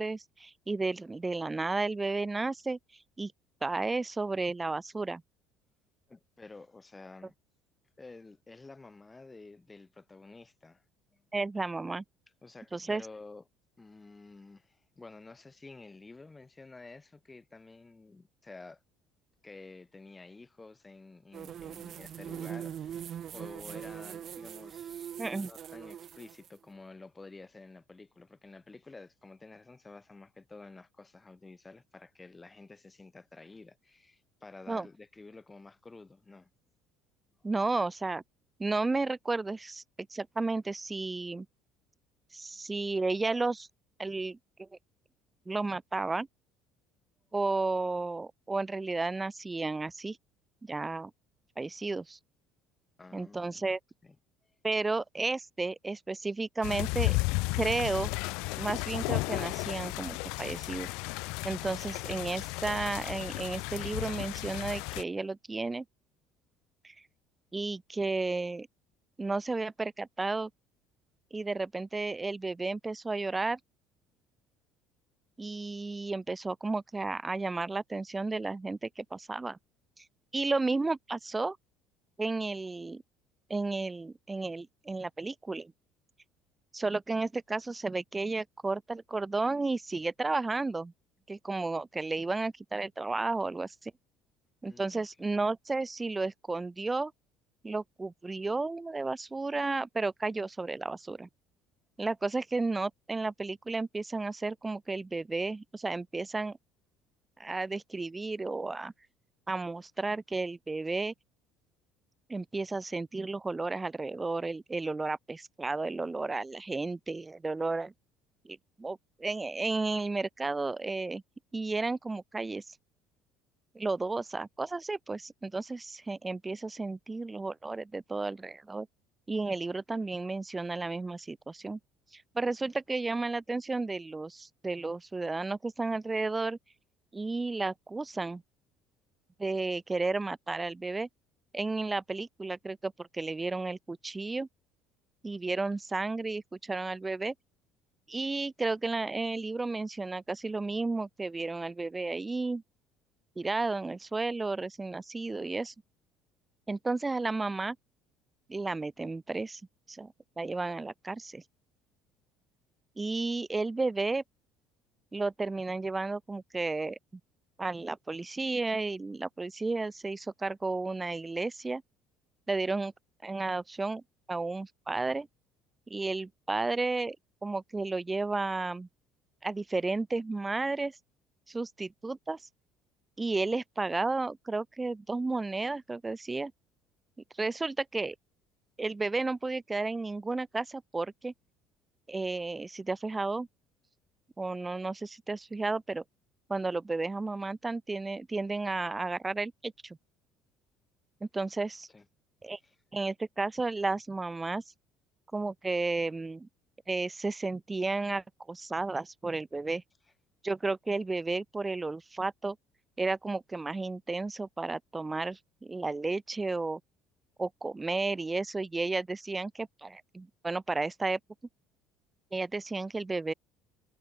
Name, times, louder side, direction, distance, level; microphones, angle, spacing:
voice 1, 0.0-2.8 3.2-3.3 3.6-5.2 11.3-12.0 12.7-13.0 25.2-25.5 34.7-34.9 37.4-38.2 38.6-39.8 40.1-41.5 42.3-43.7 44.0-44.7 45.5-46.3 47.3-50.2 50.6-51.1 51.6-52.2 53.1-53.8 54.6-57.2 57.6-58.1 58.6-60.9 61.4-65.8 66.8-66.9 67.5-68.7 69.2-70.5 71.3-73.6 75.4-79.6 80.0-80.1 80.3-81.6 82.2-83.0 83.5-85.7 86.7-90.9 91.3-93.9 94.6-97.1 97.6-101.3 102.0-106.6 107.4-108.9 109.5-111.1 112.3-117.9 118.4-121.2 121.5-122.8 123.7-128.9 129.3-131.8 132.1-136.6 137.1-138.4 139.4-141.1 141.5-144.5 145.2-147.3 148.1-152.6 153.4-155.7 156.7-157.8 158.5-159.6 159.9-161.4 163.0-164.2 165.1-167.0 167.6-171.8 172.5-172.9 173.2-174.0 174.3-175.3 175.9-177.2 177.4-178.9 179.4-181.0 181.5-182.4 183.2-186.5 187.4-188.2 188.8-191.3 192.1-193.5 194.4-196.0 196.5-200.0 201.2-201.9 202.4-202.6 202.9-204.6 205.3-206.5 206.9-209.8 210.4-212.6 213.0-216.8 217.4-221.2 222.3-223.3, right 3 dB, 15° right, 0.4 m, -33 dB
voice 2, 6.1-7.3 8.0-10.8 11.1-11.2 12.4-13.4 13.8-18.8 19.4-36.5 53.0-53.7 54.0-54.2 94.7-95.3 201.9-202.1 202.6-202.8, left 3 dB, 15° left, 1.9 m, -51 dB
sound 1, 21.3-26.5, right 9 dB, 45° right, 0.9 m, -42 dB
sound 2, 56.6-65.0, left 28 dB, 80° left, 0.9 m, -34 dB
cardioid pair, 115°, 0 cm